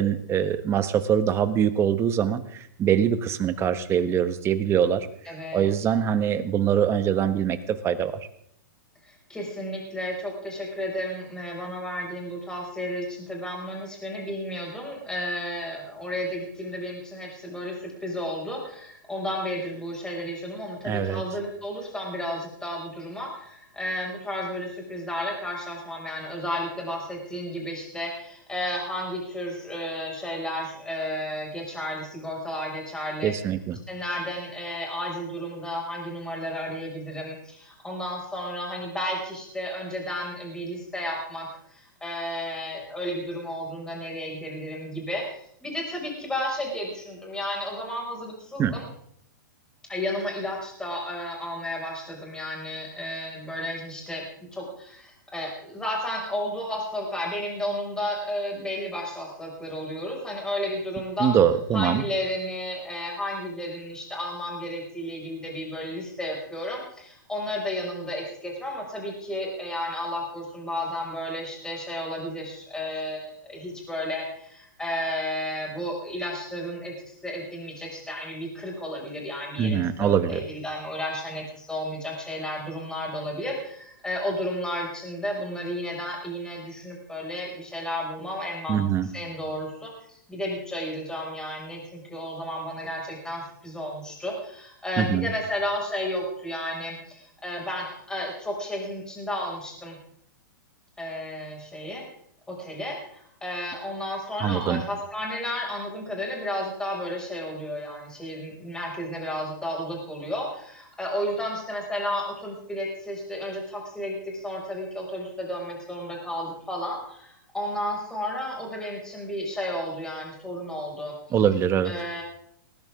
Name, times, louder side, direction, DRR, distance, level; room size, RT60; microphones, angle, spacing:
voice 1, 0.0-8.2 20.8-21.2 33.2-33.8 48.6-48.7 61.2-62.0 79.6-80.4 88.7-89.1 95.0-95.3 104.4-104.8 121.3-121.9, right 9 dB, 25° right, 12 dB, 1.2 m, -23 dB
voice 2, 5.3-5.7 9.0-33.3 33.9-48.8 49.9-54.2 54.5-61.3 61.7-88.8 89.1-100.0 101.0-102.0 102.5-121.1 121.8-122.2, left 1 dB, 5° left, -1 dB, 5.9 m, -32 dB
19.0 x 15.5 x 3.7 m, 0.69 s
hypercardioid pair, 125°, 11 cm